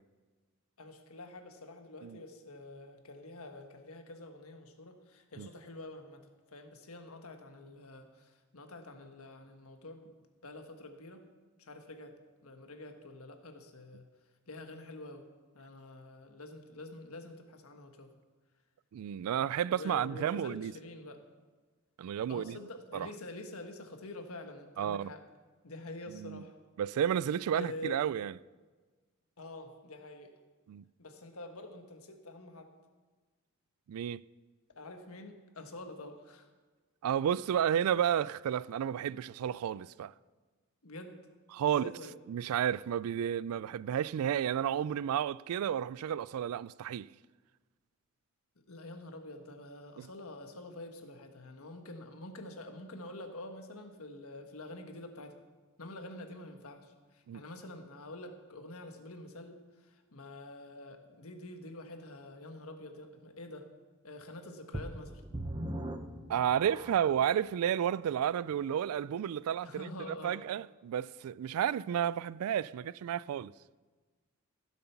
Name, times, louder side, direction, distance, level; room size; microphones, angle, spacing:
voice 1, 0.8-6.3 6.5-10.1 10.4-11.2 11.6-12.1 12.4-14.1 14.5-15.2 15.5-18.1 19.7-21.2 22.3-25.2 25.6-26.5 27.5-28.1 29.4-30.3 31.0-32.7 34.7-36.5 40.8-41.1 41.7-42.2 48.7-55.4 55.8-63.7 64.0-65.2 69.6-70.4, left 2 dB, 75° left, 1.4 m, -47 dB
voice 2, 18.9-20.7 22.0-22.6 22.9-23.1 24.8-25.1 26.1-26.4 26.8-28.3 30.7-30.8 33.9-34.2 37.0-40.1 41.5-41.9 42.3-47.1 50.0-50.1 57.3-57.4 66.3-69.9 70.2-73.5, right 9 dB, 80° right, 0.3 m, -32 dB
sound 1, 64.7-67.2 67.8-67.9 68.5-68.6, right 1 dB, 20° right, 0.8 m, -40 dB
15.5 x 7.7 x 5.9 m
head